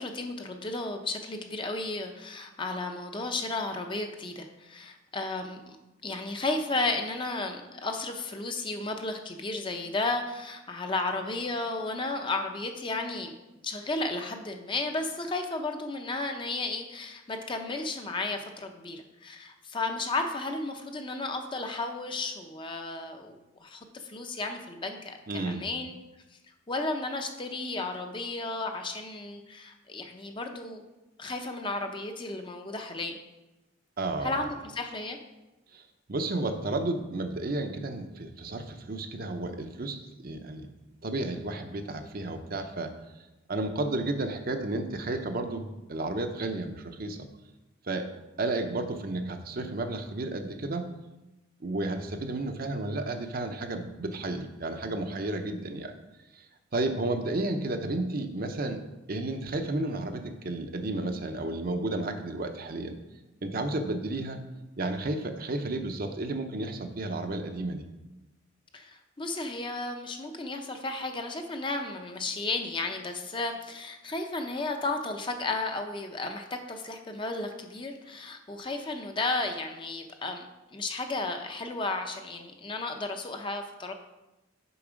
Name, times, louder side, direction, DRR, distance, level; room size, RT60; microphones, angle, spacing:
voice 1, 0.0-5.8 6.0-13.3 13.6-26.0 26.7-30.8 31.2-33.2 34.2-35.2 68.7-80.5 80.7-83.9, left 2 dB, 25° left, 5 dB, 0.6 m, -33 dB
voice 2, 25.3-25.6 34.0-34.4 35.7-35.8 36.1-40.7 41.0-42.9 43.5-47.2 47.9-48.1 48.4-50.9 51.6-55.9 56.7-58.8 59.1-63.0 63.4-64.4 64.8-67.8, right 2 dB, 45° right, 6 dB, 0.7 m, -32 dB
7.0 x 5.4 x 5.0 m, 1.0 s
head